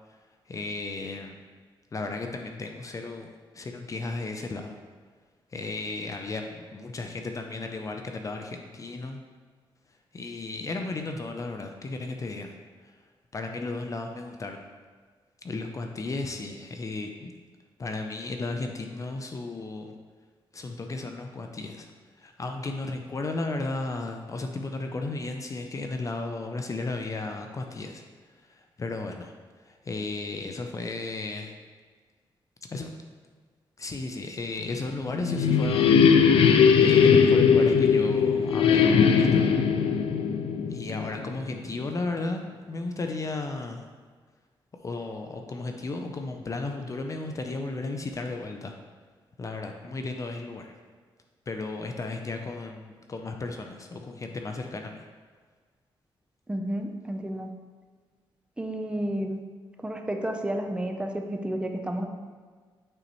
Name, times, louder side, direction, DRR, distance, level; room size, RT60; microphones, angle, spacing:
voice 1, 0.5-1.4 1.9-4.8 5.5-9.2 10.1-12.5 13.3-14.6 15.4-17.3 17.8-19.9 20.5-21.9 22.2-28.0 28.6-29.3 29.6-31.5 32.7-32.9 33.8-36.1 36.8-39.5 40.7-43.8 44.7-48.7 49.4-50.7 51.5-55.0, left 3 dB, 35° left, 4 dB, 0.6 m, -34 dB
sound 1, 34.8-41.5, left 6 dB, 80° left, 0.4 m, -20 dB
voice 2, 56.5-57.5 58.6-59.4 59.8-62.0, right 1 dB, 10° right, 4 dB, 0.7 m, -31 dB
8.8 x 4.0 x 3.1 m, 1.5 s
cardioid pair, 85°, 9 cm